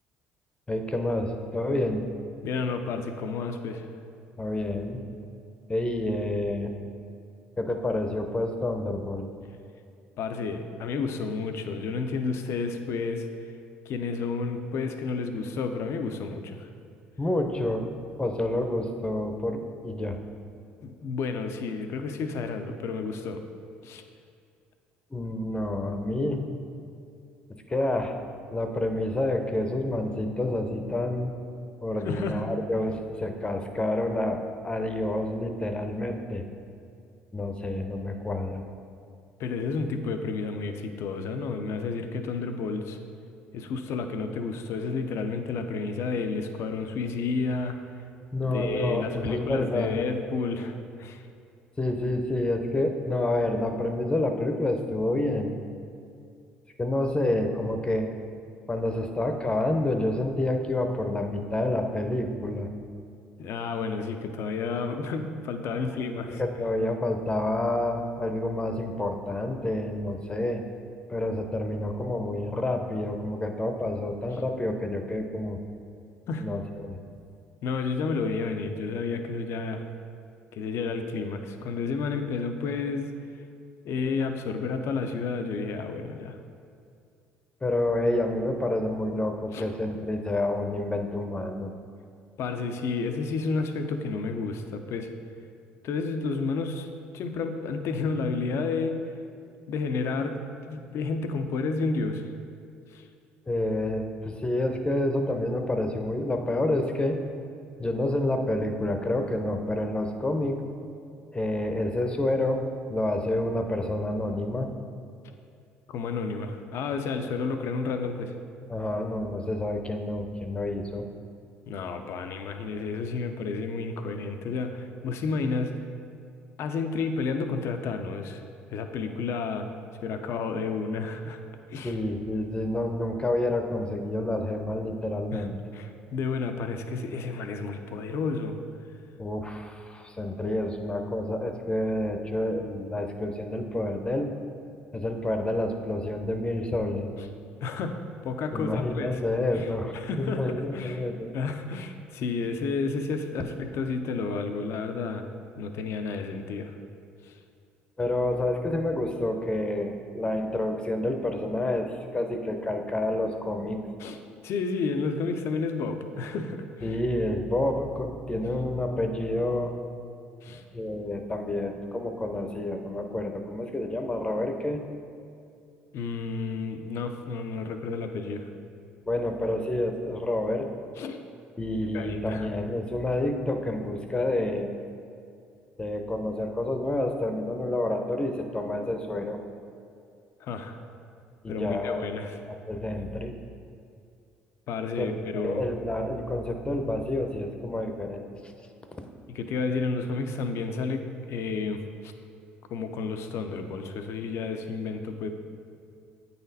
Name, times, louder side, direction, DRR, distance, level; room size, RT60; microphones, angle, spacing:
voice 1, 0.7-2.1 4.4-5.0 5.7-6.7 7.6-9.3 17.2-17.9 18.2-20.2 25.1-26.4 27.7-28.1 28.5-31.3 31.8-36.4 37.3-38.6 48.3-50.0 51.8-55.5 56.8-58.1 58.7-62.7 65.7-65.9 66.3-70.6 71.1-75.6 76.4-77.0 87.6-91.7 103.5-107.2 107.8-110.6 111.3-112.6 112.9-114.7 118.7-121.1 131.8-135.6 139.2-144.3 144.9-147.1 148.5-151.3 158.0-163.8 166.8-169.8 170.7-174.8 179.0-180.7 181.6-184.7 185.8-189.4 191.4-192.2 192.5-193.3 195.0-195.1 195.3-198.3 199.0-199.1, left 1 dB, 20° left, 5 dB, 0.7 m, -28 dB
voice 2, 2.4-3.9 10.2-13.3 13.9-16.7 20.8-23.4 23.8-24.0 32.0-32.4 39.4-43.0 43.5-47.8 48.4-51.2 63.4-66.4 76.3-76.5 77.6-79.9 80.5-83.1 83.8-86.4 89.5-89.7 92.4-95.1 95.8-99.0 99.7-100.4 100.7-102.2 102.9-103.1 115.2-115.3 115.9-118.3 121.7-125.7 126.6-128.4 128.7-129.6 130.0-131.4 131.7-131.9 135.3-135.5 135.7-138.6 147.2-147.3 147.6-149.2 149.5-151.1 151.3-155.3 155.6-156.8 157.2-157.3 164.0-164.2 164.4-166.9 170.4-170.6 175.9-178.5 181.0-181.2 181.9-182.5 190.4-190.8 191.5-192.4 194.7-195.6 199.3-201.0 201.3-202.1 202.7-205.3, left 4 dB, 65° left, 7 dB, 0.5 m, -31 dB
8.5 x 4.1 x 4.1 m, 2.4 s
supercardioid pair, 70°, 5 cm